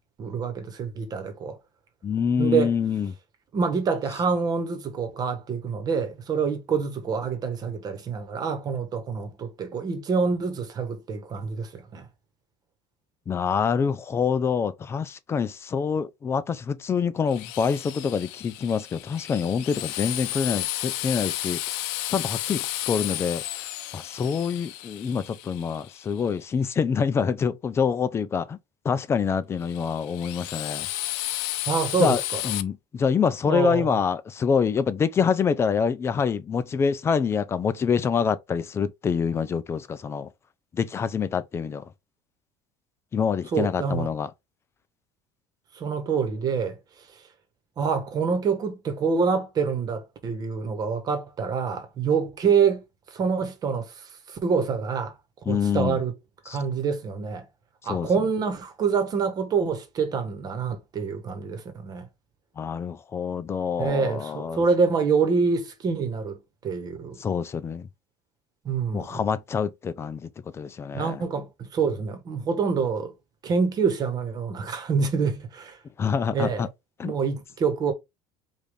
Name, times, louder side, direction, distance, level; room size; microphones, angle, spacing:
voice 1, 0.2-1.6 2.4-2.7 3.5-12.1 31.7-32.4 33.5-33.9 43.5-44.1 45.7-46.8 47.1-47.2 47.8-52.8 53.1-55.1 55.5-56.1 56.4-57.5 57.8-62.1 63.8-67.2 68.6-69.2 70.9-73.1 73.4-75.8 76.3-76.7 77.0-77.9, right 5 dB, 30° right, 1.2 m, -26 dB
voice 2, 2.0-3.1 13.3-21.6 22.1-23.7 23.9-28.6 28.8-30.9 32.0-40.3 40.7-41.9 43.1-44.3 55.5-56.0 56.5-56.6 57.8-58.1 62.6-64.6 67.2-67.9 68.9-71.2 76.0-76.7 77.0-77.1, left 6 dB, 20° left, 0.4 m, -26 dB
Drill, 17.3-26.2 29.6-32.6, left 16 dB, 80° left, 0.5 m, -33 dB
5.0 x 2.6 x 3.6 m
cardioid pair, 150°, 12 cm